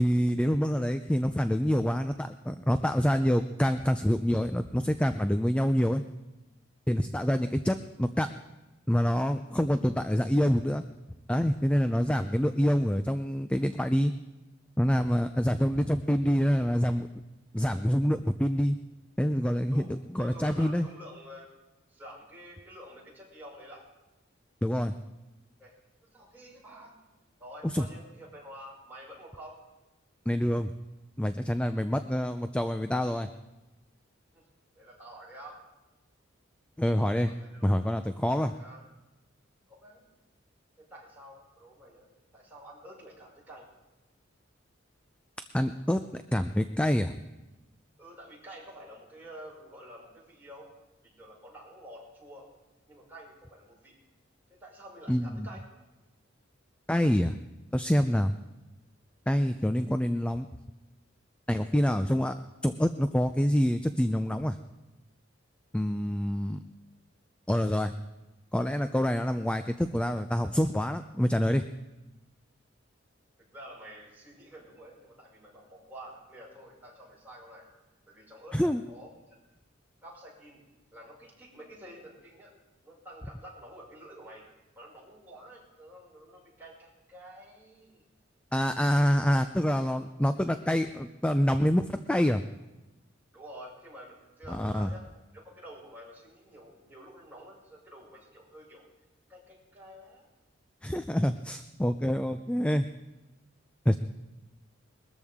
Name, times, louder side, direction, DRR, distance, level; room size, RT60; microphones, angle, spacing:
voice 1, 0.0-6.0 6.9-8.3 8.9-10.8 11.3-14.1 14.8-17.1 17.5-18.8 19.2-20.9 24.6-25.0 27.7-27.9 30.3-30.7 31.2-33.3 36.8-37.3 37.6-38.5 45.5-46.0 46.3-47.1 55.1-55.5 56.9-57.4 57.7-58.3 59.3-60.5 61.5-62.3 62.6-64.6 65.7-66.6 67.5-67.9 68.5-71.6 78.5-78.8 88.5-92.4 94.5-94.9 100.8-102.9 103.9-104.0, equal, 5° left, 9 dB, 0.4 m, -26 dB
voice 2, 20.2-21.5 21.9-23.9 25.6-25.8 26.1-27.0 27.4-29.6 34.3-34.5 34.7-35.6 37.1-37.8 38.4-38.8 39.7-40.1 40.8-42.1 42.3-43.7 48.0-50.7 51.0-52.5 52.9-53.9 54.6-55.6 73.4-77.7 78.1-79.3 80.0-80.6 80.9-82.5 82.8-84.4 84.8-88.0 93.3-95.1 95.3-98.9 99.3-100.3, equal, 10° right, -6 dB, 5.8 m, -49 dB
21.0 x 13.5 x 3.6 m, 1.0 s
head